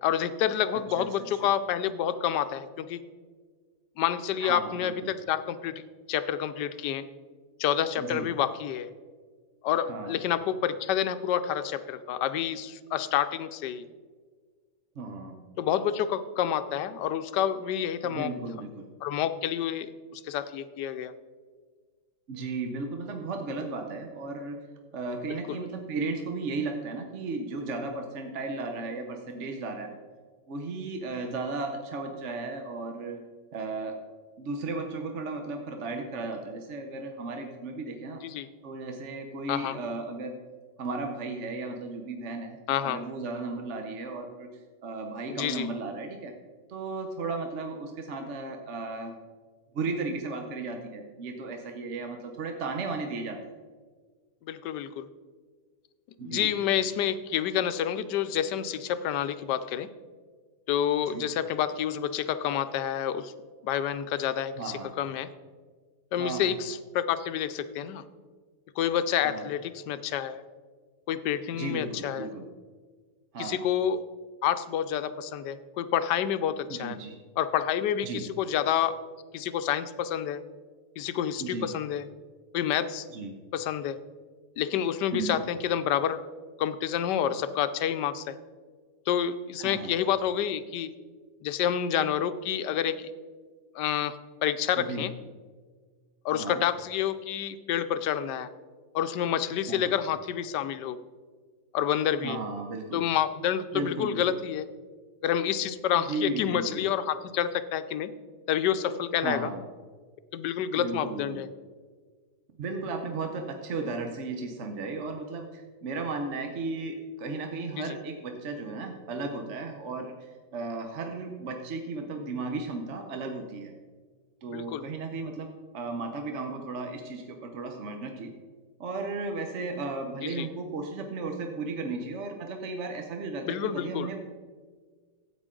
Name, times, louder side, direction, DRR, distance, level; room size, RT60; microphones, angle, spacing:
voice 1, 0.0-3.0 4.0-5.7 6.1-7.0 7.6-8.9 9.6-13.8 15.6-18.3 19.0-21.1 25.5-25.6 38.2-38.5 39.5-39.8 42.7-43.0 45.3-45.7 54.4-55.1 56.2-59.9 60.7-63.3 63.6-65.3 66.1-68.0 68.8-70.4 71.1-72.3 73.4-74.0 74.4-77.0 77.4-79.0 79.3-80.4 81.0-82.1 82.5-83.1 83.5-84.0 84.6-86.3 86.6-88.4 89.1-90.9 91.4-93.1 93.7-95.1 96.2-98.5 98.9-101.0 101.7-102.4 102.9-104.7 105.2-108.1 108.5-109.5 110.3-111.5 117.8-118.0 124.5-124.8 130.2-130.5 133.5-134.1, left 9 dB, 80° left, 11 dB, 1.2 m, -28 dB
voice 2, 4.4-5.1 8.0-8.3 9.9-10.2 15.0-15.4 18.0-18.9 22.3-24.6 24.9-30.0 30.5-33.2 33.5-33.9 34.4-38.2 38.6-40.4 40.8-46.3 46.7-49.1 49.7-53.4 56.2-56.6 61.1-61.2 64.6-64.9 66.2-66.5 69.2-69.5 71.5-72.5 73.3-73.6 76.7-77.2 78.0-78.2 81.4-81.7 83.1-83.3 85.1-85.4 89.6-89.9 94.8-95.0 96.3-96.6 99.7-99.9 102.2-103.0 103.7-104.3 105.9-106.8 109.2-109.6 110.7-111.4 112.6-123.7 124.4-125.5 125.7-128.3 128.8-134.3, right 3 dB, 50° right, 4 dB, 1.0 m, -35 dB
13.5 x 8.6 x 3.7 m, 1.5 s
omnidirectional pair, 1.8 m